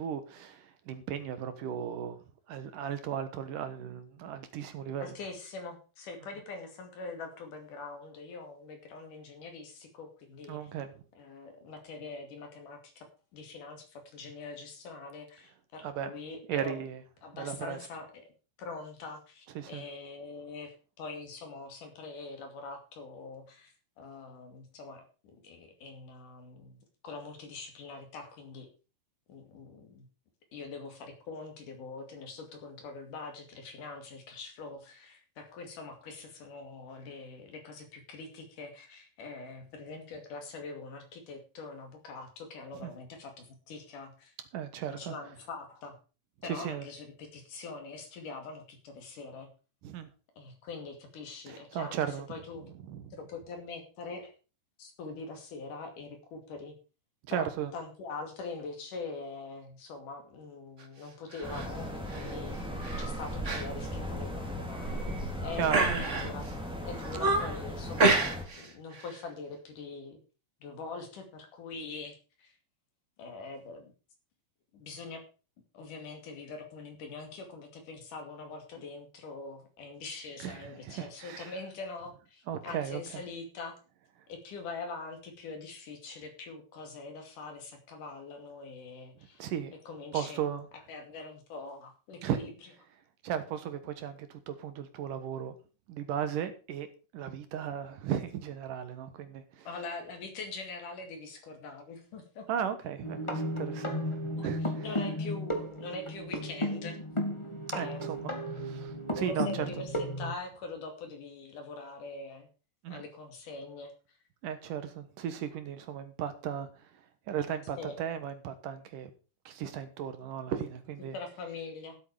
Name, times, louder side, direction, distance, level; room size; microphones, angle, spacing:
voice 1, 0.0-2.2 2.5-5.1 10.5-11.0 15.8-16.1 16.5-17.0 17.3-17.8 19.6-19.9 42.8-42.9 44.5-45.1 46.4-46.9 49.8-50.1 51.5-52.3 52.8-53.2 57.3-57.7 65.6-65.9 66.2-66.5 80.4-81.5 82.5-83.2 89.4-89.7 90.1-90.7 92.2-92.4 93.2-95.6 95.9-96.9 97.1-99.7 102.5-104.8 107.7-109.7 112.8-113.0 114.4-119.1 119.5-121.1, right 9 dB, 75° right, 2.9 m, -36 dB
voice 2, 5.0-10.6 11.2-16.8 17.2-18.2 18.6-28.7 29.3-30.1 30.5-44.3 44.9-46.0 46.4-49.5 50.4-52.0 52.3-52.7 53.1-54.3 54.8-56.8 57.3-57.5 57.7-62.6 63.0-65.0 65.4-66.5 66.8-70.2 70.6-72.6 73.2-73.9 74.7-75.2 75.7-83.8 84.3-89.4 89.9-90.4 90.9-92.5 99.7-102.7 104.4-104.5 104.8-107.0 107.8-108.0 109.2-112.5 112.9-114.2 117.8-118.0 121.1-122.0, left 3 dB, 70° left, 4.0 m, -43 dB
sound 1, 61.3-61.7 62.1-62.3 62.8-63.0 63.4-63.7 64.0-64.1 64.7-65.2 65.7-66.5 66.9-67.6 68.0-68.7 68.9-69.2, right 3 dB, 40° right, 1.1 m, -29 dB
sound 2, 61.4-68.4, equal, ahead, 2.5 m, -37 dB
sound 3, 103.0-110.3, equal, 15° left, 1.1 m, -34 dB
14.0 x 8.4 x 4.9 m
omnidirectional pair, 3.9 m